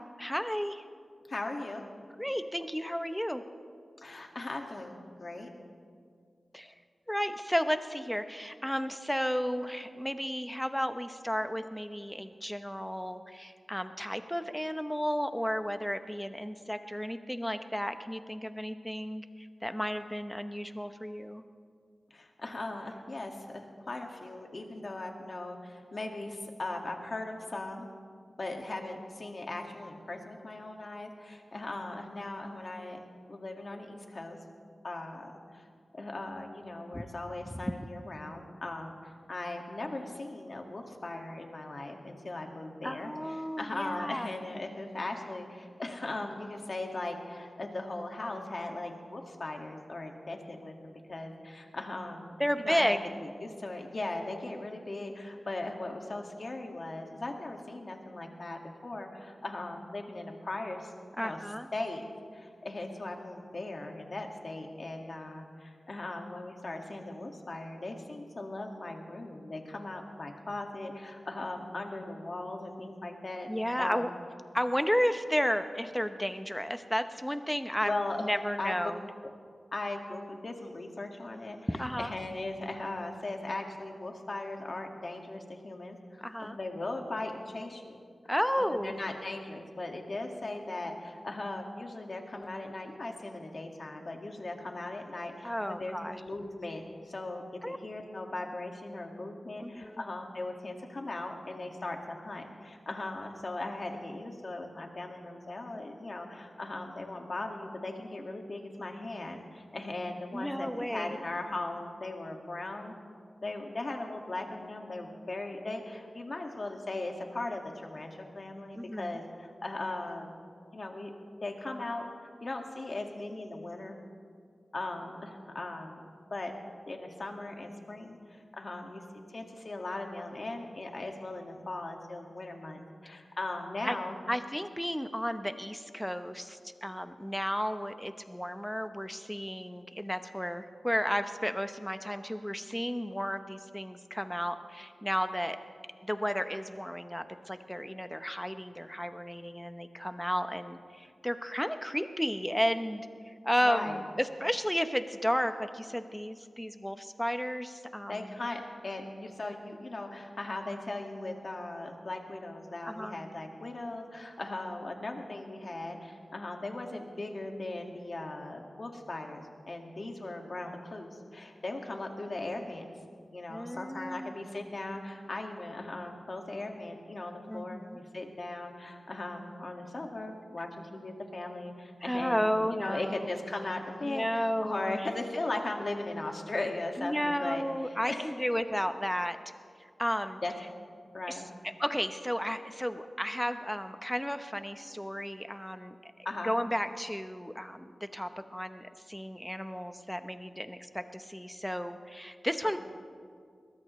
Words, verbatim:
Hi. How are you? Great, thank you. How are you? I'm doing great. Right. So let's see here. Um, so maybe how about we start with maybe a general um, type of animal, or whether it be an insect or anything like that. Can you think of anything that might have been unusual for you? Uh, yes, uh, quite a few, even though I've know maybe s- uh, I've heard of some, but haven't seen it actual in person with my own eyes. Uh, now, when I was living on the East Coast, uh, uh, you know, where it's always sunny year round, um, I've never seen a wolf spider in my life until I moved there. Oh, Uh, yeah. and it, it was actually, um, you could say like uh, the whole house had like wolf spiders or infested with them because um, They're you know, I had big. to get used to it. Yeah, they get really big. But what was so scary was, because I've never seen nothing like that before, um, living in a prior, s- you know, Uh-huh. state. And so I moved there in that state. And uh, um, when we started seeing the wolf spider, they seem to love my room. They come out my closet, um, under the walls and things like that. Yeah. I, w- Um, I wonder if they're if they're dangerous. That's one thing I've well, never I looked. known. I Googled, did some research on it, Uh-huh. and it uh, says actually wolf spiders aren't dangerous to humans. Um, Uh-huh. They will bite and chase you, uh, but they're Oh, not dangerous. But it does say that um, usually they'll come out at night. You might see them in the daytime, but usually they'll come out at night when oh there's no gosh. movement. So if it hears no vibration or movement, Mm-hmm. um, they will tend to come out and they start to hunt. Uh-huh. So I had to get used to it with my family members. Say, oh, you know, um, they won't bother you, but they can get really big as my hand, and the ones No that we had way. in our home, they were brown. They w they had a little black of them. They were very they you might as well just say it's a part of the tarantula family Mhm. because, uh, um, you know, we they come out you don't see as many in the winter, um, um, but in the summer and spring, um, you see, tend to see a lot of them, and i- as well in the fall until winter months. Um, I now, I think being on the East Coast, um, now w it's warmer, we're seeing, and that's where where I've spent most of my time too, we're seeing more of these things come out now that the weather is warming up. It's like they're, you know, they're hiding, they're hibernating, and then they come out and they're kinda creepy, and, right. um, especially if it's dark, like you said, these these wolf spiders, They um hunt and you so you you know uh, how they tell you with uh black widows. Now we Uh-huh. had black widows. Uh another thing we had, uh they wasn't bigger than the uh wolf spiders, and these were brown recluse. They would come up through the air vents. You know, sometimes I could be sitting Mm, down. I even um close the air vent, you know, on the floor, and mhm. be sitting down um on the sofa watching T V with the family, and Oh, you know it could just come out the vent, or no. because it feel like I'm living in Australia or something. But No, I can do without that. Um, that's right. s okay, so I so I have, um, kind of a funny story, um, Uh-huh. going back to, um, the topic on seeing animals that maybe you didn't expect to see. So this one, Okay.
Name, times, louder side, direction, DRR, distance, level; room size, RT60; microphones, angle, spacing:
voice 1, 0.2-0.8 2.2-3.4 6.5-6.7 7.1-21.4 36.9-37.1 37.6-37.7 42.8-44.3 52.4-53.0 61.2-61.7 73.5-74.1 74.5-77.9 78.2-79.0 81.7-82.1 86.2-86.6 88.3-88.9 95.4-96.2 97.6-97.8 99.6-100.0 110.3-111.2 118.7-119.2 133.8-134.0 134.3-145.6 146.0-158.4 162.8-163.2 173.5-174.3 177.5-178.0 182.0-183.3 184.0-185.0 187.0-189.4 190.0-190.4 191.3-195.9 196.4-202.8, equal, 5° left, 8 dB, 0.8 m, -33 dB
voice 2, 1.3-1.8 4.0-5.5 22.1-27.9 28.4-33.0 33.3-34.4 34.8-35.7 35.9-43.1 43.6-61.4 61.7-62.0 62.3-73.5 73.8-74.1 77.8-78.2 78.6-78.7 79.7-81.6 82.0-88.0 88.8-113.0 113.4-120.3 120.7-121.1 121.4-122.1 122.4-124.0 124.7-126.0 126.3-126.5 126.9-129.0 129.3-134.2 153.6-154.0 158.1-172.8 173.3-188.3 190.4-190.5 191.1-191.5 196.3-196.5, left 2 dB, 50° left, 2 dB, 1.9 m, -38 dB
22.0 x 20.5 x 3.2 m, 2.1 s
wide cardioid pair, 105°, 0 cm